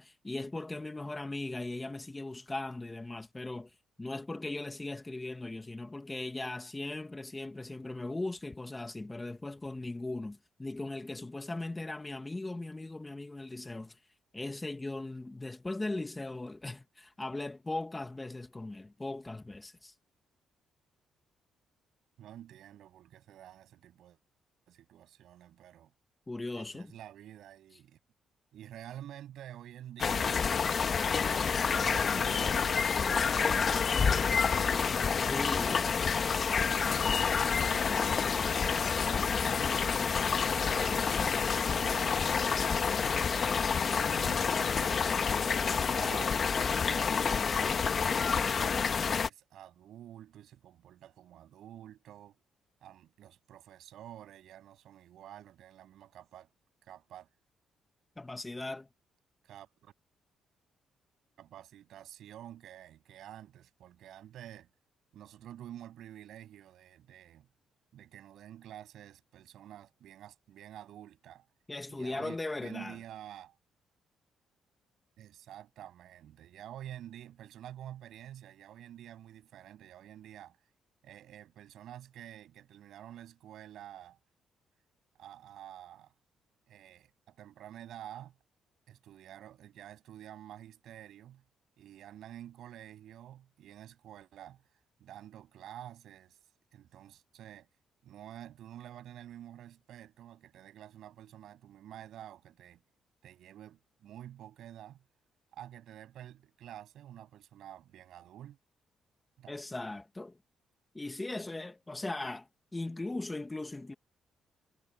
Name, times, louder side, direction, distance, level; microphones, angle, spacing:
voice 1, 0.0-3.7 4.0-14.0 14.3-19.9 26.3-26.9 35.3-35.9 58.2-58.9 71.7-73.0 109.5-110.4 110.9-113.9, left 2 dB, 15° left, 1.7 m, -38 dB
voice 2, 22.2-24.2 24.7-25.9 26.5-28.0 28.5-30.6 31.2-35.1 35.6-36.0 37.4-39.7 40.2-42.2 42.6-43.2 43.7-47.4 48.4-52.4 52.8-56.5 56.8-57.3 59.4-59.9 61.4-64.7 65.1-67.5 67.9-71.5 71.9-73.6 75.2-80.6 81.0-84.2 85.2-86.1 86.7-88.3 88.9-91.4 91.8-94.6 95.0-96.4 96.7-97.7 98.0-102.8 103.2-105.0 105.5-108.6 109.4-109.6, right 11 dB, 75° right, 7.8 m, -50 dB
sound 1, 30.0-49.3, left 6 dB, 45° left, 1.5 m, -28 dB
cardioid pair, 90°, 0 cm